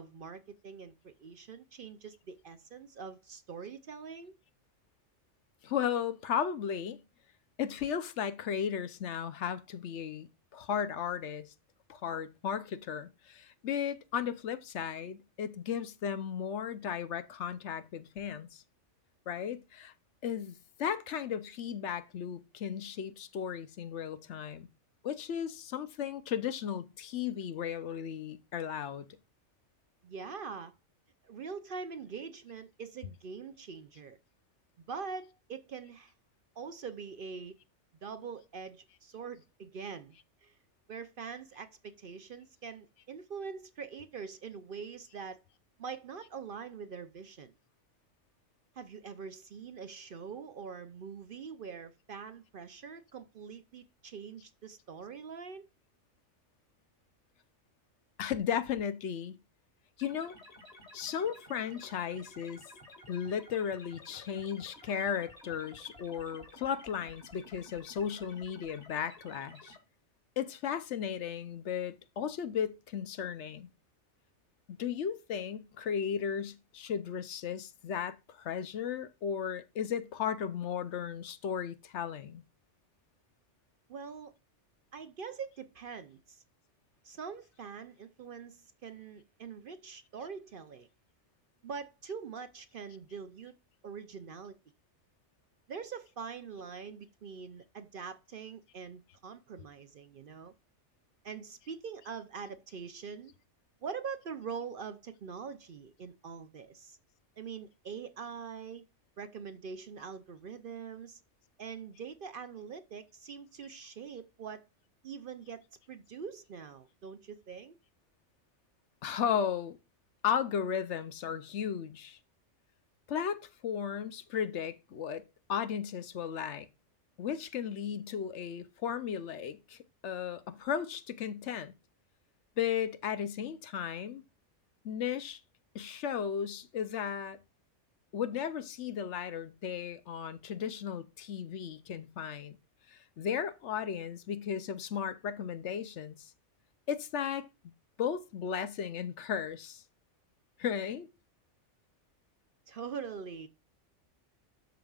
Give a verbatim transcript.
of marketing and creation changes the essence of storytelling? Well, probably. It feels like creators now have to be a part artist, part marketer. But on the flip side, it gives them more direct contact with fans, right? Is that kind of feedback loop can shape stories in real time, which is something traditional T V rarely allowed. Yeah, real time engagement is a game changer, but it can also be a double edged sword again, where fans' expectations can influence creators in ways that might not align with their vision. Have you ever seen a show or movie where fan pressure completely changed the storyline? Definitely. You know, some franchises literally change characters or plot lines because of social media backlash. It's fascinating, but also a bit concerning. Do you think creators should resist that pressure, or is it part of modern storytelling? Well, I guess it depends. Some fan influence can enrich storytelling, but too much can dilute originality. There's a fine line between adapting and compromising, you know? And speaking of adaptation, what about the role of technology in all this? I mean, A I, recommendation algorithms, and data analytics seem to shape what even gets produced now, don't you think? Oh, algorithms are huge. Platforms predict what audiences will like, which can lead to a formulaic uh, approach to content. But at the same time, niche shows that would never see the light of day on traditional T V can find their audience because of smart recommendations. It's like both blessing and curse, right? Totally.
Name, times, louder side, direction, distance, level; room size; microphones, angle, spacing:
voice 1, 0.0-4.4 30.0-30.7 31.2-34.2 34.8-36.1 36.6-37.6 38.0-40.5 40.9-45.4 45.8-47.5 48.7-55.7 83.9-84.3 84.9-86.4 87.0-90.9 91.6-93.5 93.8-94.5 95.7-100.5 101.2-103.3 103.8-107.0 107.4-108.8 109.2-111.2 111.6-114.6 115.0-115.6 115.9-117.8 152.7-153.5, right 6 dB, 55° right, 0.7 m, -44 dB
voice 2, 5.6-7.0 7.6-10.3 10.5-11.5 11.9-18.6 19.3-19.9 20.2-24.7 25.0-29.1 58.2-59.3 60.0-60.4 60.9-62.6 63.1-69.8 70.4-73.7 74.8-82.4 119.0-119.8 120.2-122.2 123.1-125.2 125.5-126.7 127.2-131.7 132.6-134.2 134.8-135.4 135.7-137.4 138.1-142.6 142.9-146.3 146.9-147.5 148.0-149.8 150.6-151.1, left 8 dB, 70° left, 0.9 m, -35 dB
sound 1, 60.0-69.8, left 1 dB, 30° left, 2.3 m, -53 dB
12.5 x 5.1 x 2.3 m
omnidirectional pair, 1.3 m